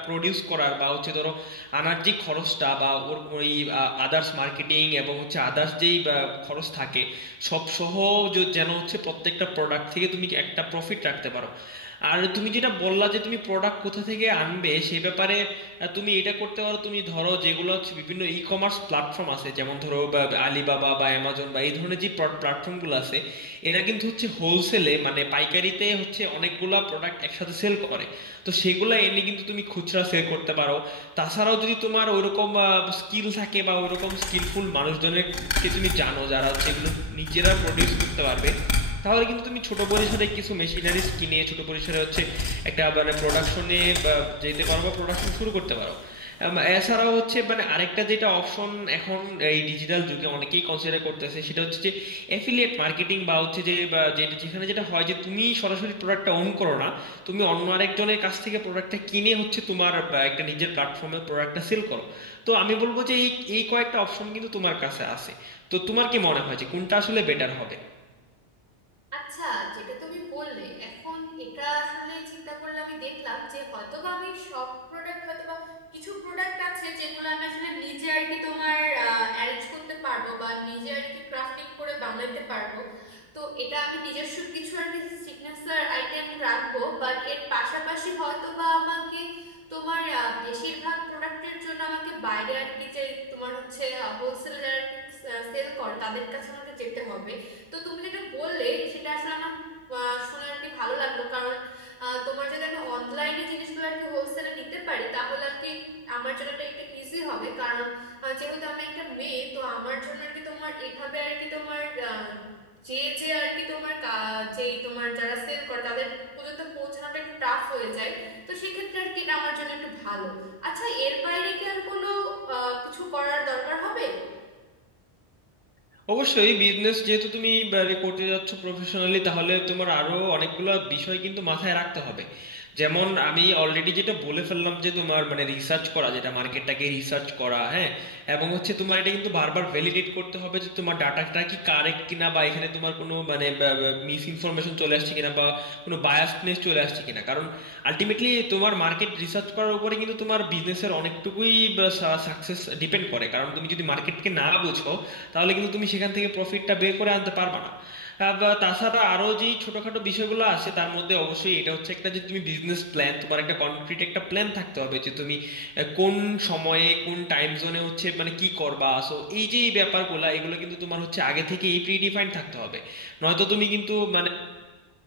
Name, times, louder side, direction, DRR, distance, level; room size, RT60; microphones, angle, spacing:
voice 1, 0.0-67.7 126.1-174.3, equal, 10° right, 4 dB, 0.9 m, -25 dB
sound 1, 33.8-34.7 35.3-39.0 39.6-40.3 40.7-41.2 41.7-42.7 43.1-45.5 45.9-46.0 46.4-46.5, left 2 dB, 60° left, 1.6 m, -28 dB
voice 2, 69.1-75.6 75.9-99.6 99.9-112.4 112.8-124.2, right 1 dB, 40° right, -3 dB, 3.2 m, -31 dB
15.0 x 8.8 x 6.8 m, 1.3 s
omnidirectional pair, 1.2 m